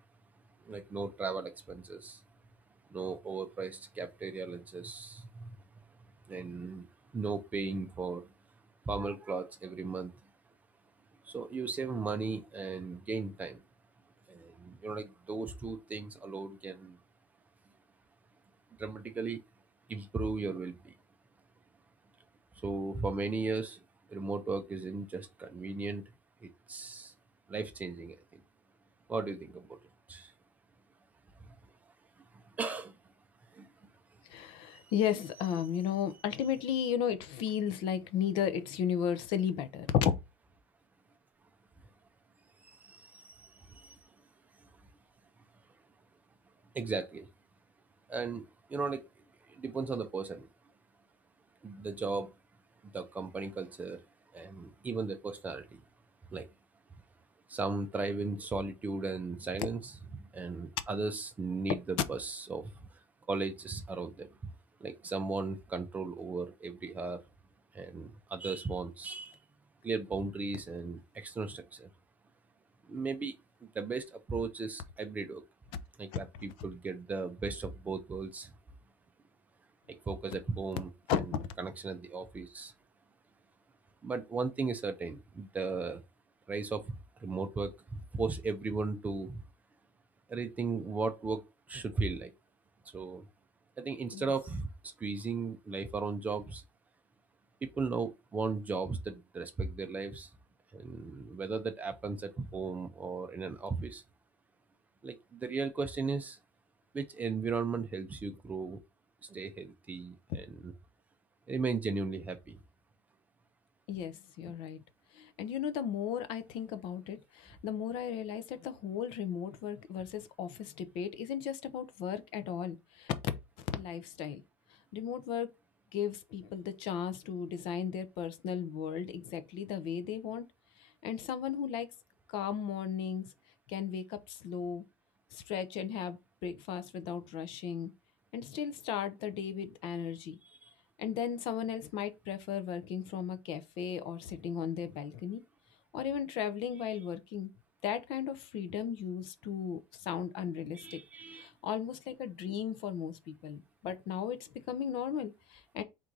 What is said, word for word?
like no travel expenses, no overpriced cafeteria lunches, and no paying for formal clothes every month. So you save money and gain time, and you know like those two things alone can dramatically improve your well-being. So for many years, remote work isn't just convenient; it's life-changing. I think. What do you think about it? Yes, um, you know, ultimately, you know, it feels like neither it's universally better. Exactly, and you know, like it depends on the person, the job, the company culture, and even their personality. Like some thrive in solitude and silence, and others need the buzz of colleges around them. Like some want control over every hour, and others wants clear boundaries and external structure. Maybe the best approach is hybrid work, like where people get the best of both worlds, like focus at home and connection at the office. But one thing is certain: the rise of remote work forced everyone to rethink what work should feel like. So I think instead of Yes. squeezing life around jobs, people now want jobs that respect their lives, and whether that happens at home or in an office. Like the real question is, which environment helps you grow, stay healthy, and remain genuinely happy. Yes, you're right. And you know, the more I think about it, the more I realize that the whole remote work versus office debate isn't just about work at all, lifestyle. Remote work gives people the chance to design their personal world exactly the way they want. And someone who likes calm mornings can wake up slow, stretch and have breakfast without rushing, and still start the day with energy. And then someone else might prefer working from a cafe or sitting on their balcony or even traveling while working. That kind of freedom used to sound unrealistic, almost like a dream for most people. But now it's becoming normal. And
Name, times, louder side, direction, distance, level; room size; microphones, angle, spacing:
voice 1, 0.7-2.2 2.9-5.6 6.3-6.9 7.1-8.3 8.9-10.1 11.3-13.6 14.3-17.0 18.8-19.4 19.9-20.9 22.6-23.8 24.1-26.0 26.4-27.1 27.5-28.1 29.1-29.8 30.1-30.3 32.6-32.9 33.6-33.7 42.8-44.0 46.7-47.3 48.1-48.4 48.7-49.1 49.6-50.5 51.6-52.3 52.9-54.0 54.3-55.6 56.3-56.5 57.5-62.7 63.3-64.3 64.8-67.2 67.7-69.4 69.8-71.9 72.9-73.4 73.8-75.4 76.0-78.5 79.9-82.7 84.0-86.0 86.5-86.9 87.2-89.4 90.3-91.4 91.7-92.3 92.9-93.2 93.8-94.7 95.0-96.6 97.6-100.3 100.7-104.0 105.0-106.4 106.9-108.8 109.3-110.7 111.5-112.6 150.7-151.5, right 4 dB, 15° right, 0.4 m, -36 dB
voice 2, 34.3-40.1 81.1-81.5 94.1-94.3 113.9-114.8 115.1-123.1 123.6-124.4 124.9-125.5 125.9-130.4 130.8-131.9 132.3-133.2 133.7-134.8 135.3-137.9 138.3-140.4 141.0-145.4 145.9-147.5 147.8-151.0 151.3-155.8, left 9 dB, 55° left, 0.5 m, -35 dB
3.6 x 2.6 x 4.6 m
cardioid pair, 175°, 10 cm